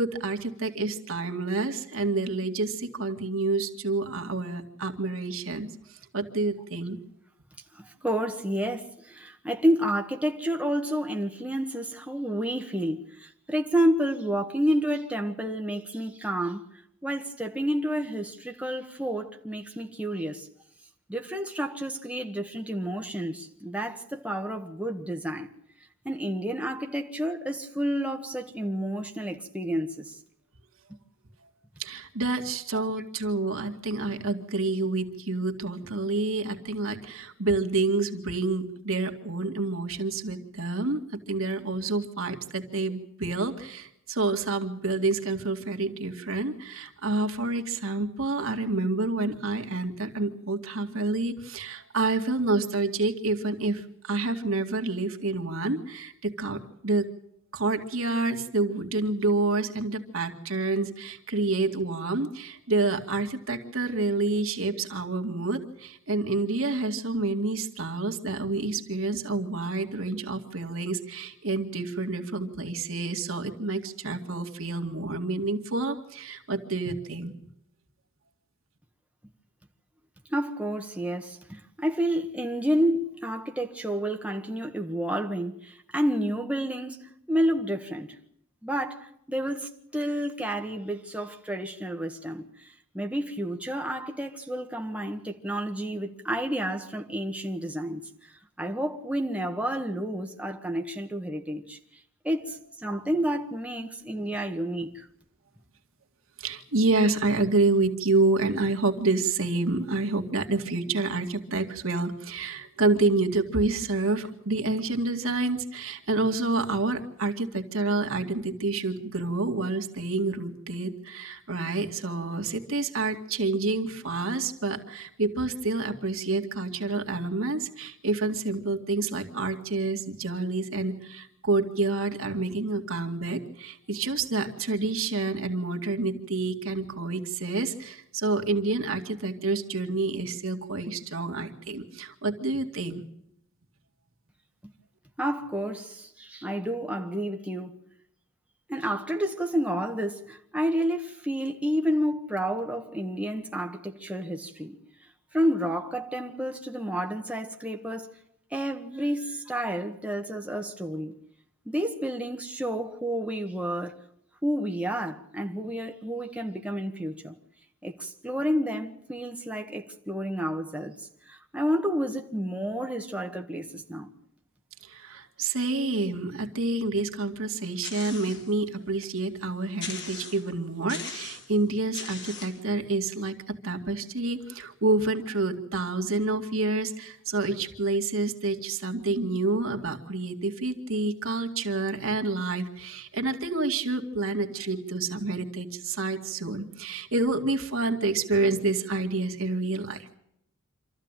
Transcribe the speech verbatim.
Good architect is timeless and their legacy continues through our admirations. What do you think? Of course, yes. I think architecture also influences how we feel. For example, walking into a temple makes me calm, while stepping into a historical fort makes me curious. Different structures create different emotions. That's the power of good design. And Indian architecture is full of such emotional experiences. That's so true. I think I agree with you totally. I think like buildings bring their own emotions with them. I think there are also vibes that they build. So some buildings can feel very different. Uh, for example, I remember when I entered an old Haveli, I feel nostalgic even if I have never lived in one. The court, the courtyards, the wooden doors, and the patterns create warmth. The architecture really shapes our mood, and India has so many styles that we experience a wide range of feelings in different different places. So it makes travel feel more meaningful. What do you think? Of course, yes. I feel Indian architecture will continue evolving and new buildings may look different, but they will still carry bits of traditional wisdom. Maybe future architects will combine technology with ideas from ancient designs. I hope we never lose our connection to heritage. It's something that makes India unique. Yes, I agree with you, and I hope the same. I hope that the future architects will continue to preserve the ancient designs, and also our architectural identity should grow while staying rooted, right? So, cities are changing fast, but people still appreciate cultural elements. Even simple things like arches, jollies, and courtyard are making a comeback. It shows that tradition and modernity can coexist. So Indian architecture's journey is still going strong, I think. What do you think? Of course, I do agree with you. And after discussing all this, I really feel even more proud of Indians' architectural history. From rock cut temples to the modern skyscrapers, every style tells us a story. These buildings show who we were, who we are, and who we, are, who we can become in future. Exploring them feels like exploring ourselves. I want to visit more historical places now. Same. I think this conversation made me appreciate our heritage even more. India's architecture is like a tapestry woven through thousands of years, so each place teaches something new about creativity, culture, and life. And I think we should plan a trip to some heritage sites soon. It would be fun to experience these ideas in real life.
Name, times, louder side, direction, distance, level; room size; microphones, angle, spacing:
voice 1, 0.0-5.7 6.1-7.0 31.8-57.1 57.5-77.3 106.4-143.0 174.8-200.1, right 3 dB, 75° right, 2.2 m, -28 dB
voice 2, 7.7-16.7 17.0-20.5 21.1-25.5 26.0-30.2 80.3-88.1 88.6-101.8 102.2-105.1 145.2-147.8 148.7-154.8 155.3-158.1 158.5-161.2 161.6-164.0 164.4-167.4 167.8-174.1, equal, 5° right, 1.6 m, -30 dB
sound 1, 177.8-178.5 179.0-179.1 179.8-180.5 180.9-181.5 181.9-182.6, left 5 dB, 55° left, 3.7 m, -39 dB
26.5 x 14.0 x 9.1 m
head